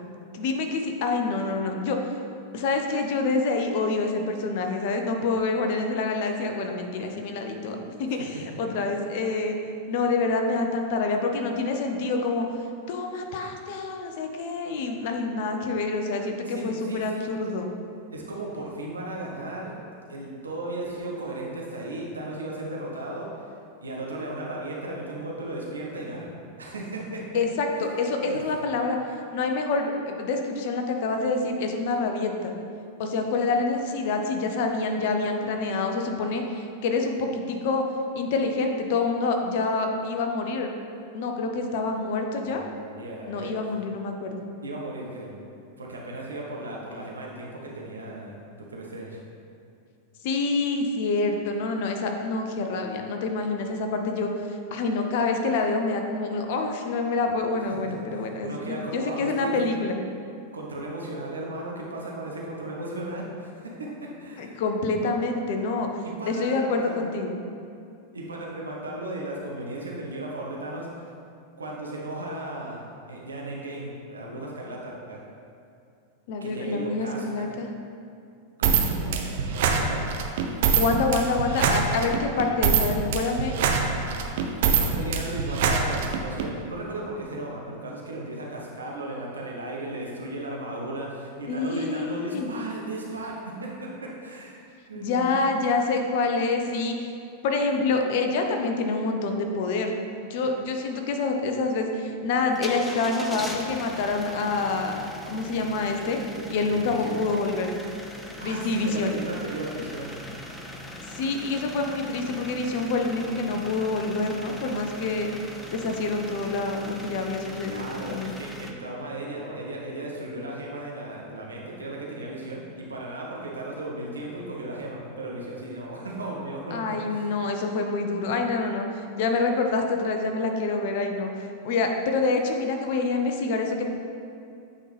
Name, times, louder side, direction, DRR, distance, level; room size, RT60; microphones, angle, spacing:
voice 1, 0.3-2.0 2.5-9.6 9.9-12.4 12.9-17.7 27.3-29.0 29.3-32.5 33.0-37.8 38.1-40.7 41.1-42.6 43.3-44.4 50.2-54.3 54.7-60.0 64.4-65.9 66.3-67.3 76.3-77.7 80.8-83.5 91.5-92.5 95.0-97.1 97.4-99.9 100.3-106.2 106.5-107.8 108.4-109.2 111.1-115.3 115.7-118.3 126.7-133.9, left 3 dB, 50° left, 4 dB, 0.7 m, -27 dB
voice 2, 16.5-17.3 18.1-19.7 20.1-23.5 23.8-26.3 26.6-27.2 27.8-28.4 29.1-29.2 42.5-43.6 44.6-45.4 45.8-49.2 58.1-59.7 60.5-64.6 66.0-67.0 68.1-71.1 71.6-72.8 73.1-75.2 76.4-77.4 78.6-80.0 84.6-94.6 94.9-95.4 106.9-107.2 108.4-110.2 117.7-126.8 127.1-127.3, right 1 dB, 75° right, -2 dB, 0.8 m, -36 dB
sound 1, 78.6-86.5, right 5 dB, 55° right, 0.5 m, -24 dB
sound 2, 102.5-118.7, equal, 5° left, 0.6 m, -40 dB
8.5 x 3.9 x 3.4 m, 2.5 s
figure-of-eight pair, 90°, 0 cm